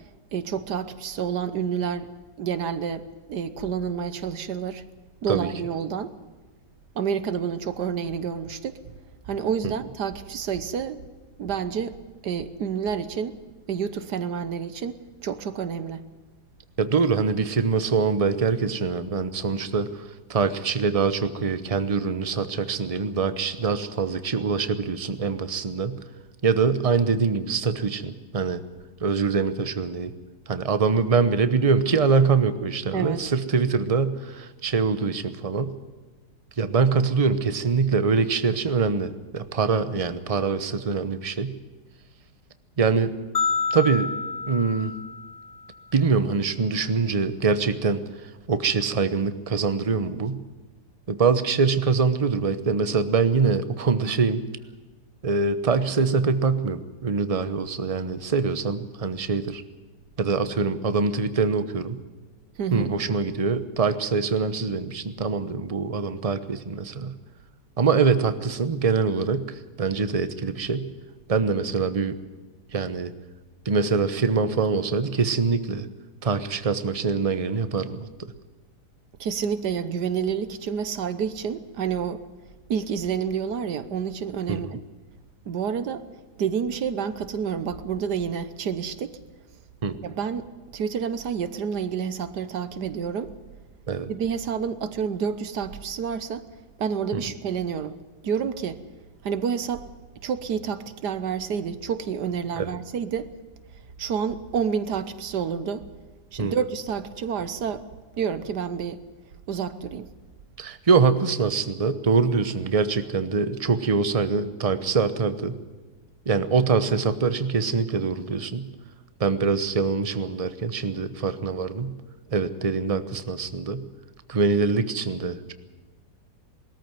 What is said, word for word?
e, çok takipçisi olan ünlüler genelde e, kullanılmaya çalışılır dolaylı yoldan. Amerika'da bunun çok örneğini görmüştük. Hani o yüzden Hı. takipçi sayısı bence e, ünlüler için ve YouTube fenomenleri için çok çok önemli. Ya doğru, hani bir firması olan belki herkes için önemli. Ben sonuçta takipçiyle daha çok e, kendi ürününü satacaksın diyelim. Daha kişi, daha fazla kişiye ulaşabiliyorsun en basitinden. Ya da aynı dediğin gibi statü için. Hani Özgür Demirtaş örneği. Hani adamı ben bile biliyorum ki alakam yok bu işlerle. Evet. Sırf Twitter'da şey olduğu için falan. Ya ben katılıyorum, kesinlikle öyle kişiler için önemli. Ya para, yani para ve statü önemli bir şey. Yani tabii hmm, bilmiyorum, hani şunu düşününce gerçekten o kişiye saygınlık kazandırıyor mu bu? Ve bazı kişiler için kazandırıyordur belki de. Mesela ben yine o konuda şeyim, e, takip sayısına pek bakmıyorum. Ünlü dahi olsa, yani seviyorsam hani şeydir. Ya da atıyorum adamın tweetlerini okuyorum. Hı, hoşuma gidiyor. Takip sayısı önemsiz benim için. Tamam diyorum, bu adamı takip edeyim mesela. Ama evet, haklısın. Genel olarak bence de etkili bir şey. Ben de mesela bir yani bir mesela firmam falan olsaydı kesinlikle takipçi kasmak için elimden geleni yapardım hatta. Kesinlikle ya, güvenilirlik için ve saygı için, hani o ilk izlenim diyorlar ya, onun için önemli. Hı hı. Bu arada dediğin bir şeye ben katılmıyorum. Bak burada da yine çeliştik. Hı. Ya ben Twitter'da mesela yatırımla ilgili hesapları takip ediyorum. Evet. Bir hesabın atıyorum dört yüz takipçisi varsa ben orada Hı. bir şüpheleniyorum. Diyorum ki hani bu hesap çok iyi taktikler verseydi, çok iyi öneriler evet. verseydi şu an on bin takipçisi olurdu. Şimdi Hı. dört yüz takipçi varsa diyorum ki ben bir uzak durayım. Yo, haklısın aslında. Doğru diyorsun. Gerçekten de çok iyi olsaydı takipçisi artardı. Yani o tarz hesaplar için kesinlikle doğru diyorsun. Ben biraz yanılmışım onu derken şimdi farkına vardım. Evet, dediğinde haklısın aslında. Güvenilirlik için de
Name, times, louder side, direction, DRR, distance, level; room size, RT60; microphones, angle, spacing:
voice 1, 0.3-2.1 2.4-4.8 5.2-6.1 6.9-8.8 9.3-11.0 11.4-12.0 12.2-13.3 13.7-15.0 15.2-16.0 32.9-33.3 62.6-62.9 79.2-82.2 82.7-84.8 85.5-86.0 86.4-89.1 90.0-90.4 90.7-93.3 94.1-96.4 96.8-98.0 98.2-98.8 99.2-99.8 100.2-103.3 104.0-105.8 106.3-107.8 108.2-109.0 109.5-110.1, right 7 dB, 70° right, 13 dB, 1.6 m, -29 dB
voice 2, 16.8-19.9 20.3-26.0 26.4-28.6 29.0-30.1 30.5-35.7 36.6-41.5 42.8-43.1 43.7-44.1 44.5-45.0 45.9-48.0 48.5-50.4 51.1-54.4 55.2-59.6 60.2-62.0 62.7-67.1 67.8-70.9 71.3-72.1 72.7-73.1 73.6-75.9 76.2-78.3 84.5-84.6 89.8-89.9 93.9-94.1 97.1-97.2 102.6-102.7 106.4-106.5 110.6-115.6 116.3-118.7 119.2-121.9 122.3-123.8 124.3-125.5, right 5 dB, 25° right, 12 dB, 0.9 m, -24 dB
sound 1, 43.3-45.7, left 5 dB, 35° left, 1.1 m, -29 dB
20.5 x 14.0 x 9.4 m, 1.3 s
omnidirectional pair, 1.9 m